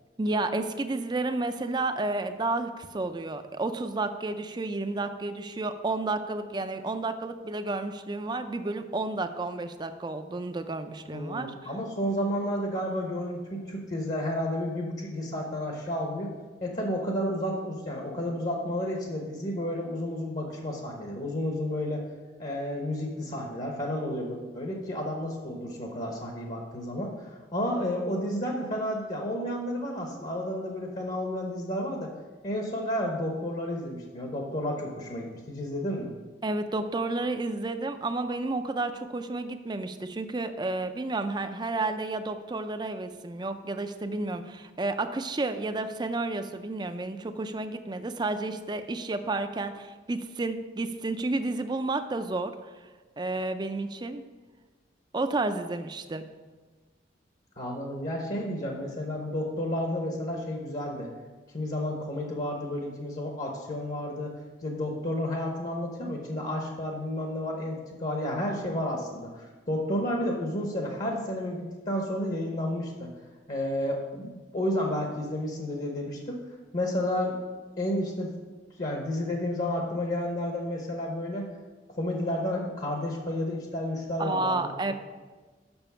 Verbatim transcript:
Ya eski dizilerin mesela e, daha kısa oluyor. otuz dakikaya düşüyor, yirmi dakikaya düşüyor, on dakikalık, yani on dakikalık bile görmüşlüğüm var. Bir bölüm on dakika, on beş dakika olduğunu da görmüşlüğüm var. Hmm. Ama son zamanlarda galiba gördüğüm tüm Türk diziler herhalde bir, bir buçuk iki saatten aşağı olmuyor. E tabi o kadar uzat uz yani o kadar uzatmaları için de diziyi böyle uzun uzun bakışma sahneleri, uzun uzun böyle e, müzikli sahneler falan oluyor böyle ki adam nasıl doldursun o kadar sahneyi baktığın zaman. Ama e, o diziler de fena yani olmayanları var aslında. Aralarında böyle fena olmayan diziler var da en son galiba Doktorları izlemiştim ya. Doktorlar çok hoşuma gitmişti. Hiç izledin mi? Evet, doktorları izledim ama benim o kadar çok hoşuma gitmemişti. Çünkü e, bilmiyorum, her, herhalde ya doktorlara hevesim yok ya da işte bilmiyorum, e, akışı ya da senaryosu, bilmiyorum, benim çok hoşuma gitmedi. Sadece işte iş yaparken bitsin gitsin, çünkü dizi bulmak da zor e, benim için. O tarz izlemiştim. Anladım. Ya şey diyeceğim mesela bu doktorlarda mesela şey güzeldi. Kimi zaman komedi vardı böyle kimi zaman aksiyon vardı. İşte doktorun hayatını anlatıyor ama içinde aşk var bilmem ne var entrika var yani her şey var aslında. Doktorlar bir de uzun sene her sene bittikten sonra da yayınlanmıştı. Ee, O yüzden belki izlemişsindir diye demiştim. Mesela en işte yani dizi dediğim zaman aklıma gelenlerden mesela böyle komedilerden Kardeş Payı ya da İşler Güçler vardı. Aa, e,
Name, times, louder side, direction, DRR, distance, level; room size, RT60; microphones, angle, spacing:
voice 1, 0.2-11.5 36.4-52.5 53.2-54.2 55.1-56.3 84.2-84.9, right 2 dB, 25° right, 9 dB, 0.4 m, -31 dB
voice 2, 11.1-16.3 16.6-22.0 22.4-32.1 32.4-36.1 57.6-61.1 61.5-64.3 64.6-73.1 73.5-76.4 76.7-77.4 77.8-78.3 78.8-81.5 82.0-84.9, left 1 dB, 45° left, 1 dB, 0.9 m, -31 dB
7.0 x 6.1 x 5.6 m, 1.3 s
head